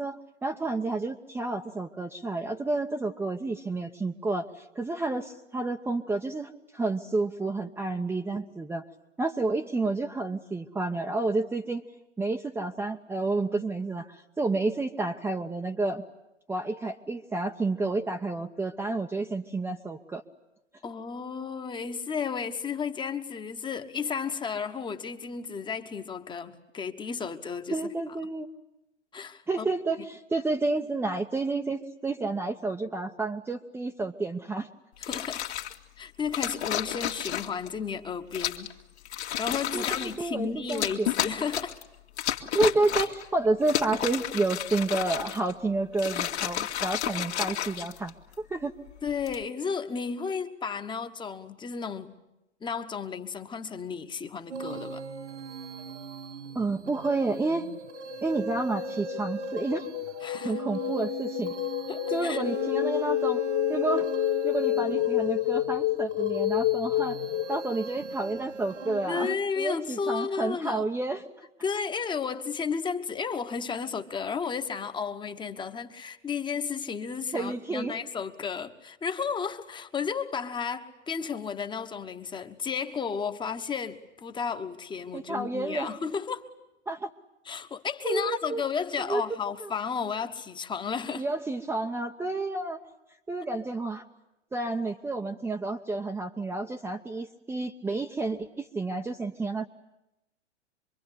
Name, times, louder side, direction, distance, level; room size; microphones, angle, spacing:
voice 1, 0.0-8.8 9.2-11.8 12.2-16.0 16.5-20.2 27.7-28.5 29.5-34.7 39.7-41.1 42.3-48.7 56.5-57.7 58.2-59.9 60.4-61.6 62.1-63.4 63.7-64.1 64.4-67.2 67.5-69.3 69.6-71.2 77.3-78.0 85.1-85.9 86.9-87.1 88.0-88.6 89.0-89.2 91.1-92.8 93.3-94.0 94.5-99.7, right 3 dB, 5° right, 0.9 m, -30 dB
voice 2, 20.8-27.8 29.1-29.7 35.0-35.5 36.0-38.8 39.1-41.7 49.0-52.2 52.6-55.0 60.2-60.5 61.9-62.4 69.1-70.8 71.6-86.5 87.4-91.2, left 6 dB, 15° left, 1.3 m, -33 dB
Water Shaking in Bottle, 35.0-35.8 36.3-37.7 38.3-38.7 39.0-40.2 40.7-41.8 42.2-43.2 43.6-45.5 45.9-48.3 49.1-49.4, left 11 dB, 60° left, 2.2 m, -31 dB
sound 1, 54.5-69.4, right 4 dB, 75° right, 1.5 m, -39 dB
sound 2, 57.9-67.8, left 15 dB, 35° left, 1.7 m, -29 dB
26.5 x 22.5 x 9.9 m
hypercardioid pair, 120°, 36 cm